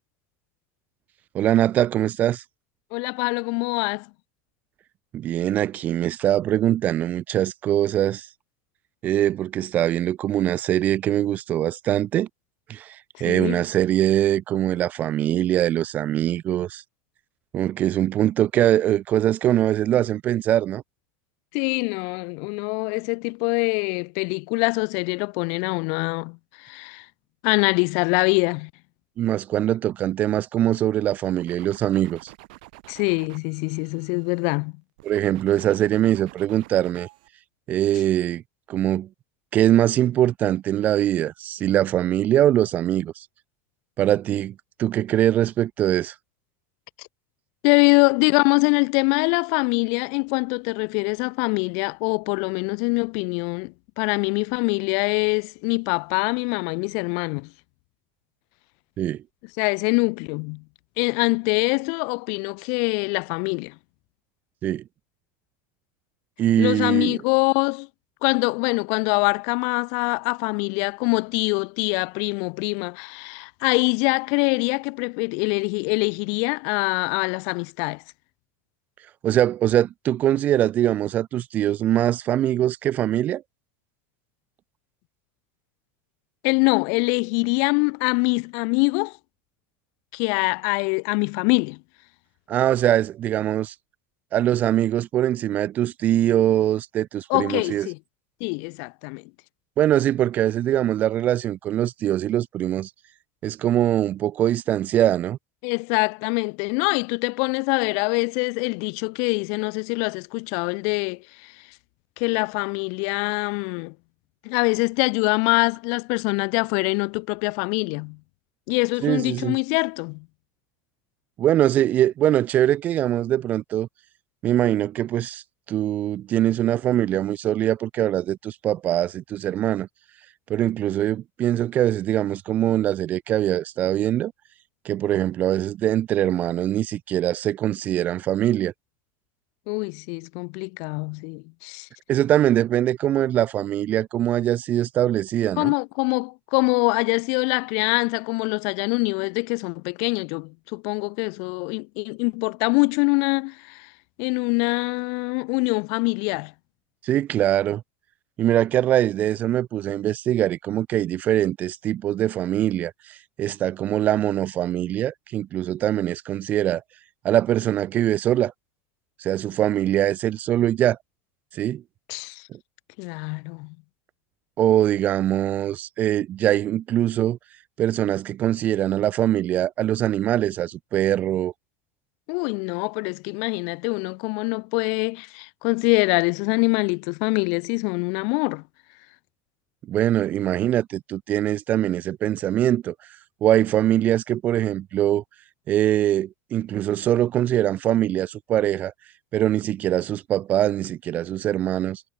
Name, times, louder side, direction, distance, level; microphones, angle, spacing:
voice 1, 1.3-2.4 5.1-8.3 9.0-12.3 12.7-16.8 17.5-20.8 29.2-32.3 35.0-37.1 37.7-38.4 38.7-39.1 39.5-43.3 44.0-46.1 59.0-59.2 64.6-64.8 66.4-67.2 79.2-83.4 92.5-93.7 94.3-97.9 99.8-102.9 103.4-105.4 119.0-119.6 121.4-123.9 124.4-125.4 125.7-129.9 130.5-134.3 134.8-138.7 142.1-145.7 157.0-157.8 158.4-166.8 167.2-168.5 169.2-171.0 171.5-171.8 172.5-172.6 174.6-177.4 177.8-181.5 189.9-192.9 193.4-195.2 195.7-198.9 199.3-202.0, right 12 dB, 40° right, 0.4 m, -22 dB
voice 2, 2.9-4.1 13.3-13.6 21.5-27.1 27.4-28.7 32.9-34.7 47.0-47.1 47.6-57.5 59.6-60.6 61.0-63.8 66.6-67.9 68.2-78.0 86.4-89.2 90.1-91.8 97.3-98.0 98.4-99.3 105.6-111.7 112.2-113.9 114.4-118.2 118.7-120.3 139.7-141.9 145.6-153.9 154.2-156.5 172.1-172.5 173.0-173.8 182.3-188.6, left 40 dB or more, 65° left, 0.5 m, -24 dB
sound 1, 31.4-34.6 35.0-37.3, right 24 dB, 75° right, 7.7 m, -48 dB
supercardioid pair, 120°, 4 cm